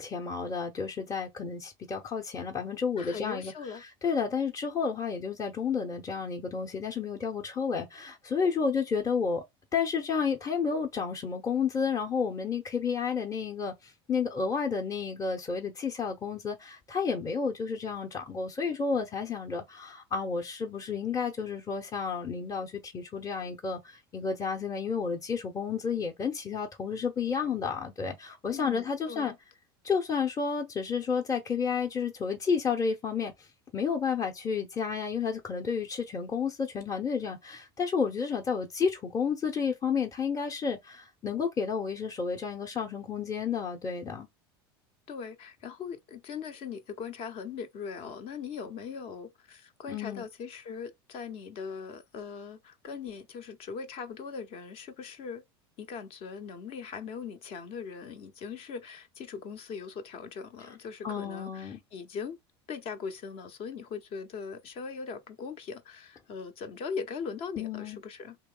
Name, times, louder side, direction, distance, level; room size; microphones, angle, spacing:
voice 1, 0.0-3.5 4.0-9.4 9.7-29.3 29.8-33.5 33.7-44.3 49.9-50.2 61.0-61.8 67.6-68.0, left 6 dB, 25° left, 0.9 m, -31 dB
voice 2, 3.0-3.8 28.5-29.4 45.1-55.4 55.8-62.4 62.7-68.4, left 6 dB, 50° left, 0.9 m, -40 dB
3.1 x 3.0 x 3.7 m
hypercardioid pair, 85°, 13 cm